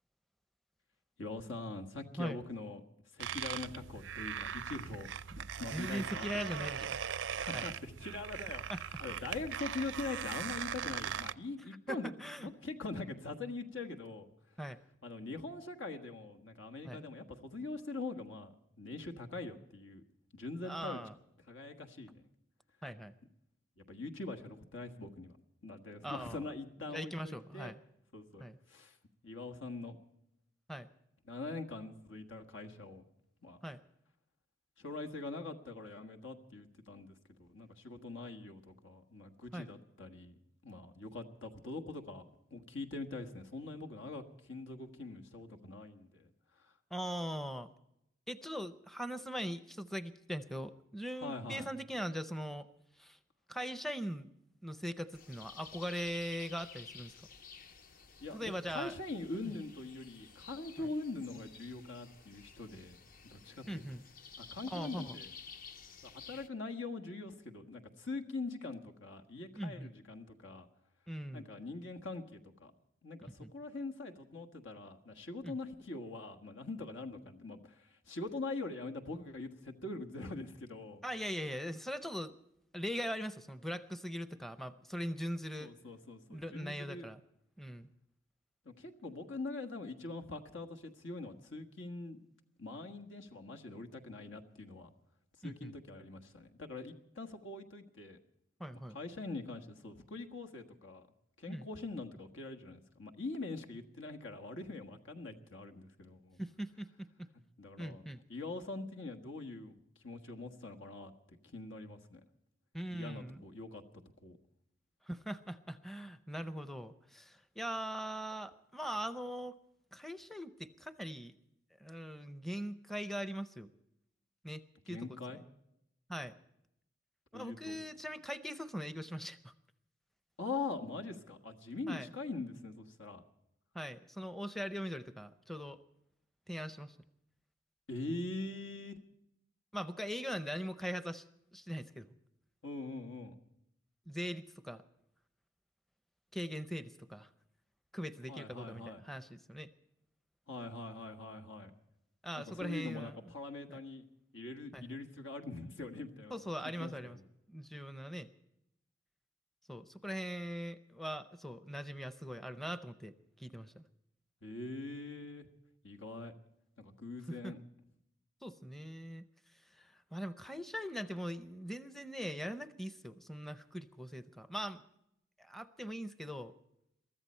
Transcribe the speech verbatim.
岩尾さん、さっきははい。僕の赤裸々な過去というか、一部をまあ間全然赤裸々違えた。じゃないでしょ。はい。赤裸々だよ。あの大学卒業してないってあんまり言いたくないよ。まあ、いい、言っても僕結構なんか雑に言っちゃうけど、はい。あの日本社会でもなんかアメリはい。カでもやっぱ卒業してる方がまあ年収高いよっていう純然たるちあ輝かしいね。あ、はいはい。やっぱ YouTuber しか残ってないです、僕には。なんで、まあ、そんなああ、一旦じゃあ置いとい行きましょう。はい。て、そうそう。はい。岩尾さんのはい。ななねんかん続いた会社を、まあ、はい。将来性がなかったから辞めたって言ってたんですけど、なんか仕事内容とか、まあ、愚はい。痴だったり、まあ、良かったことどことかを聞いてみたいですね。そんなに僕長く勤続勤務したことがないんで。ああ、え、ちょっと話す前に一つだけ聞きたいんですけど、順平さんはいはい。的には、じゃあその、会社員の生活っていうのは憧れがあったりするんですか？いや、例えばじゃ僕会社員云々というより、環境あ、はい。云々の方が重要かなっていう人で、どっちかっうんうん。ていうと。あ、環境ああ、云々って、はは。まあ働く内容も重要ですけど、なんか通勤時間とか、家うんうん。帰る時間とか、うん。なんか人間関係とか、なんかそうんうん。こら辺さえ整ってたら、な仕事内うんうん。容は、まあ、なんとかなるのかなって、まあ、仕事内容で辞めた僕が言うと説得力ゼロですけど、あ、いやいやいや、それはちょっと例外はありますよ。そのブラックすぎるとか、まあ、それに準ずそうるそうそうそう、る準ずる。内容だから。うん。でも結構僕の中で多分一番ファクターとして強いのは通勤、満員電車はマジで乗りたくないなっていうのは通勤のうんうん。時はありましたね。だから一旦そこ置いといて、まあ、はいはい。会社員に関してそう、福利厚生とか健康うん。診断とか受けられるじゃないですか。まあいい面しか言ってないから悪い面は分かんないっていうのはあるんですけども。だから、うんうん。岩尾さん的にはどういう気持ちを持ってたのかなって気になりますね。う嫌なとこ、ん。良かったとこ。なるほど。いやー、まあ、あの、会社員ってかなり、うん、限界がありますよ。ね、っていうところですね。限界はい。とまあ、僕、いうと。ちなみに会計ソフトの営業しましたよ。ああ、マジですか。あ、地味にはい。近いんですね、そしたら。はい。その、大シェアリオミドリとか、ちょうど提案してました。ええまあ、僕は営業なんで何も開発はし、してないですけど、うんうんうん。税率とか、軽減税率とか、区別できるかどうはいはいかみたいな話はい。ですよね。はいはいはいはいはい。ああ、そこらなんかそういうの辺は、もなんかパラメータはい。に入れる、はい。入れる必要があるんですよね、みたいなそうそう、あります、聞きましたよね。あります。重要なね。そう、そこら辺は、そう、馴染みはすごいあるなと思って聞いてました。ええ意外。なんか偶然。そうですね。まあでも会社員なんてもう全然ね、やらなくていいっすよ。そんな福利厚生とか。まあ、あってもいいんですけど、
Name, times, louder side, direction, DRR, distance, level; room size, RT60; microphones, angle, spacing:
voice 1, 1.2-2.8 3.1-5.1 5.3-6.7 7.3-12.1 12.4-14.3 15.0-20.0 20.3-21.0 21.5-22.2 23.8-25.3 25.6-27.7 28.1-28.4 28.7-29.0 29.2-30.0 31.3-33.0 33.4-33.6 34.8-40.3 40.6-42.2 42.5-46.7 51.2-51.7 58.2-63.0 63.2-63.6 64.4-65.3 66.0-70.7 71.3-72.7 73.0-81.0 85.6-87.1 88.6-92.2 92.6-94.9 95.4-98.2 98.9-101.1 101.4-106.4 107.6-108.0 108.3-109.7 110.0-112.2 112.9-113.8 114.2-114.4 124.9-125.4 127.3-127.8 130.4-133.2 137.9-139.0 142.6-143.3 148.3-149.0 150.5-151.7 152.3-154.0 154.3-156.3 156.8-157.2 164.4-165.5 165.8-166.3 166.8-167.6, left 3 dB, 85° left, 3 dB, 1.5 m, -43 dB
sound 1, 3.2-11.3, right 8 dB, 80° right, 0.5 m, -40 dB
voice 2, 5.7-7.0 7.5-7.6 8.7-8.8 9.1-9.2 11.9-12.5 14.6-14.8 16.8-17.1 20.7-21.1 22.8-23.1 26.0-26.4 26.9-27.8 28.4-28.6 30.7-30.9 33.6-33.8 39.5-39.7 46.9-47.7 48.3-52.7 53.0-53.2 53.5-54.3 54.6-57.1 58.3-58.9 59.5-59.6 60.8-60.9 63.7-64.0 64.7-65.2 69.6-69.9 71.1-71.5 73.4-73.5 75.4-75.6 81.0-82.3 82.7-85.7 86.3-87.2 87.6-87.9 95.4-95.7 98.6-99.0 101.5-101.7 106.4-107.3 107.8-108.2 112.7-113.4 115.0-119.6 119.9-121.3 121.8-123.7 124.4-124.6 124.9-125.1 126.1-126.3 127.3-129.5 131.9-132.1 133.7-135.8 136.5-137.0 139.7-141.3 141.5-142.1 144.1-144.8 146.3-147.3 147.9-149.7 152.2-153.2 153.7-153.8 154.7-155.0 156.3-157.2 157.5-158.3 159.7-163.8 167.3-167.5 168.4-169.2 169.7-174.8 175.4-176.5, equal, ahead, 11 dB, 0.5 m, -41 dB
sound 2, 55.1-66.5, left 5 dB, 50° left, 0.8 m, -53 dB
23.0 x 14.0 x 4.4 m, 0.78 s
head